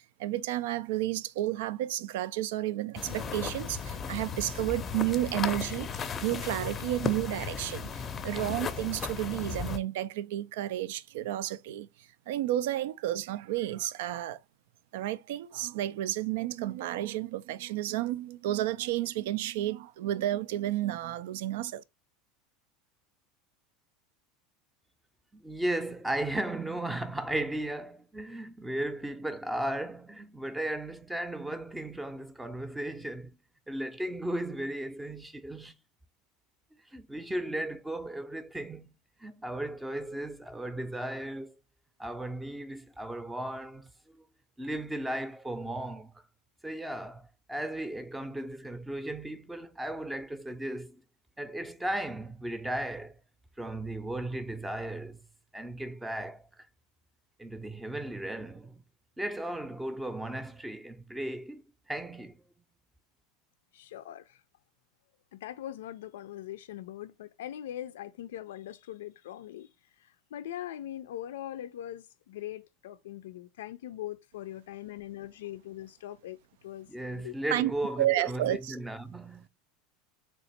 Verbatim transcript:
Every time I've released old habits, grudges, or even expectations, I have discovered new energy, new clarity, and new direction. The wrong things to release, I mean, integrity, courage, curiosity. I think those are anchors, not weights. Uh, the right things like resentment, comparison, perfectionism, those are the chains we can shade without even uh, losing ourselves. Yes, I have no idea where people are, but I understand one thing from this conversation. Letting go is very essential. We should let go of everything, our choices, our desires, our needs, our wants. Live the life for monk. So, yeah, as we come to this conclusion, people, I would like to suggest that it's time we retire from the worldly desires and get back into the heavenly realm. Let's all go to a monastery and pray. Thank you. Sure. That was not the conversation about, but anyways, I think you have understood it wrongly. But yeah, I mean, overall, it was great talking to you. Thank you both for your time and energy to this topic. It was Yes, let Thank you go of for this your efforts. conversation now.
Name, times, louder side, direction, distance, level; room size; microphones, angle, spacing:
voice 1, 0.2-11.9 12.3-14.4 14.9-21.8 77.5-77.7 78.0-78.8, right 14 dB, 70° right, 0.3 m, -31 dB
sound 1, 2.9-9.8, left 6 dB, 30° left, 0.6 m, -36 dB
voice 2, 25.3-33.4 33.7-35.8 36.9-38.9 39.2-41.5 42.0-44.2 44.6-46.2 46.6-51.0 51.4-53.2 53.6-55.2 55.5-56.7 57.4-58.8 59.2-62.4 76.9-79.5, right 1 dB, 10° right, 0.6 m, -36 dB
voice 3, 63.7-64.4 65.3-69.7 70.0-77.3, left 12 dB, 75° left, 0.3 m, -41 dB
3.3 x 2.8 x 4.2 m
hypercardioid pair, 85°, 0 cm